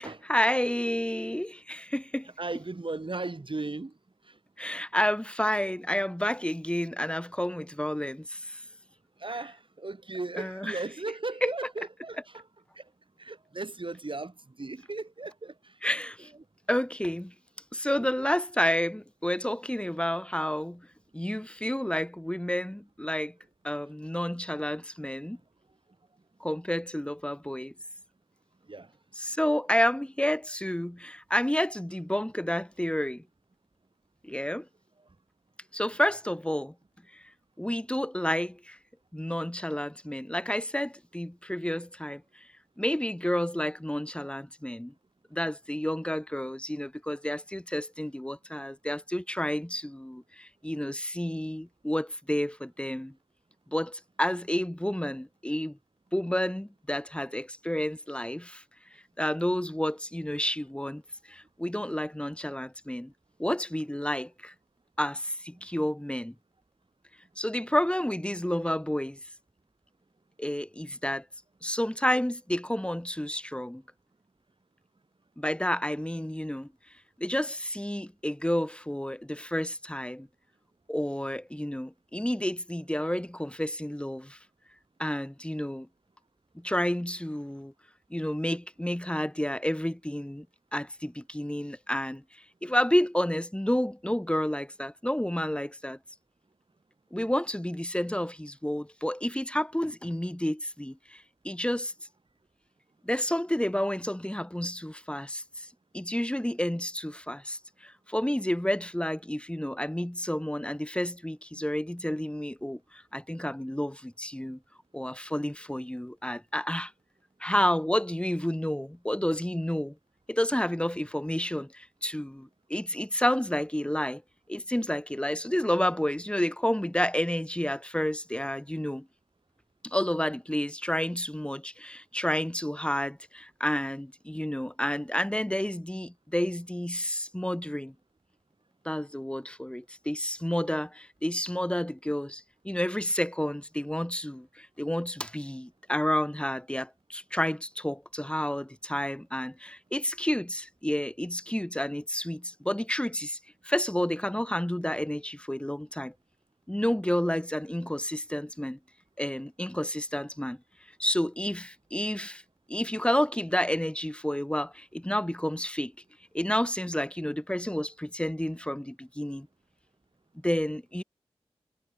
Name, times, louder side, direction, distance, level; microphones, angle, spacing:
voice 1, 0.0-2.3 4.6-8.6 10.4-10.8 11.4-11.5 15.8-16.3 16.7-17.3 17.7-20.9 21.1-23.3 23.6-25.4 26.4-27.7 29.1-33.2 34.2-34.7 35.7-36.7 37.1-37.2 37.6-38.8 39.1-42.2 42.8-44.9 45.3-53.1 53.7-55.8 56.1-58.6 59.2-61.0 61.3-63.1 63.4-64.5 65.0-66.3 67.4-69.2 70.4-71.2 71.6-73.8 75.4-76.7 77.2-80.3 80.9-84.4 85.0-85.9 86.6-87.7 88.1-90.5 90.7-92.2 92.6-96.0 97.1-101.9 103.0-105.7 105.9-114.6 114.9-116.9 117.4-119.9 120.3-124.2 124.5-129.1 129.8-137.9 138.9-153.4 153.6-156.1 156.7-158.8 159.2-160.6 161.0-162.4 162.7-165.9 166.3-169.5 170.4-171.0, left 1 dB, 10° left, 3.8 m, -30 dB
voice 2, 2.4-3.9 9.2-12.4 12.8-12.9 13.2-15.5 28.7-28.9, right 3 dB, 50° right, 6.7 m, -36 dB
cardioid pair, 40°, 11 cm